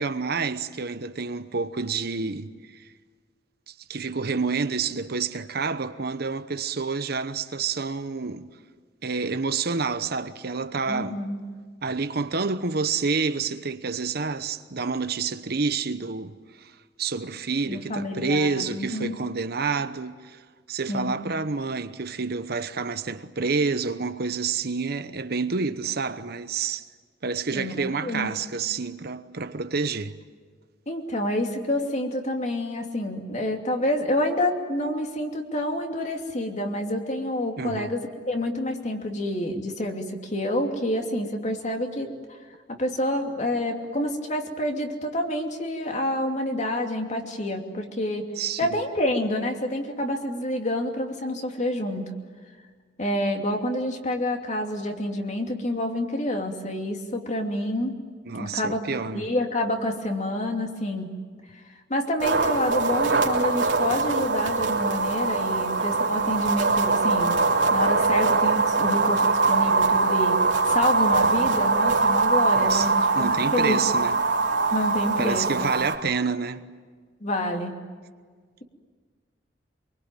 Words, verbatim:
mais, que eu ainda tenho um pouco de... que fico remoendo isso depois que acaba, quando é uma pessoa já na situação é, emocional, sabe? Que ela tá Uhum. ali contando com você, e você tem que, às vezes, ah, dar uma notícia triste do, sobre o filho Do que tá familiar. preso, que foi Uhum. condenado. Você falar pra Uhum. mãe que o filho vai ficar mais tempo preso, alguma coisa assim, é, é bem doído, sabe? Mas parece que eu já criei uma casca, Imagino. assim, pra, pra proteger. Então, é isso que eu sinto também, assim, é, talvez eu ainda não me sinto tão endurecida, mas eu tenho colegas que Aham. têm muito mais tempo de, de serviço que eu, que assim, você percebe que a pessoa é como se tivesse perdido totalmente a humanidade, a empatia, porque eu até Sim. entendo, né? Você tem que acabar se desligando para você não sofrer junto. É igual quando a gente pega casos de atendimento que envolvem criança, e isso para mim Nossa, é o acaba com o pior, né? dia, acaba com a semana, assim. Mas também tem o lado bom que quando a gente pode ajudar de alguma maneira e prestar um atendimento, assim, na hora certa, tem o recurso disponível, tudo e salva uma vida, nossa, é uma glória, né? A Nossa, gente fica não muito tem feliz. preço, né? Não tem Parece que preço. vale a pena, né? Vale.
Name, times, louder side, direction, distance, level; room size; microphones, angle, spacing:
voice 1, 0.0-2.9 3.7-8.4 9.0-11.2 11.8-16.7 17.0-20.4 20.7-26.9 27.2-30.2 37.6-37.9 48.4-48.8 58.3-59.3 72.6-72.9 73.1-74.2 75.2-76.7, right 4 dB, 60° right, 1.0 m, -28 dB
voice 2, 10.9-11.4 17.6-19.2 20.9-21.1 27.5-28.3 30.9-42.1 42.8-48.2 48.6-52.1 53.0-57.9 58.4-58.8 59.1-61.1 61.9-67.4 67.7-70.4 70.7-73.8 74.7-75.7 77.2-77.8, left 1 dB, 40° left, 2.7 m, -28 dB
sound 1, 62.2-75.9, right 4 dB, 85° right, 3.2 m, -22 dB
25.5 x 23.5 x 9.1 m
head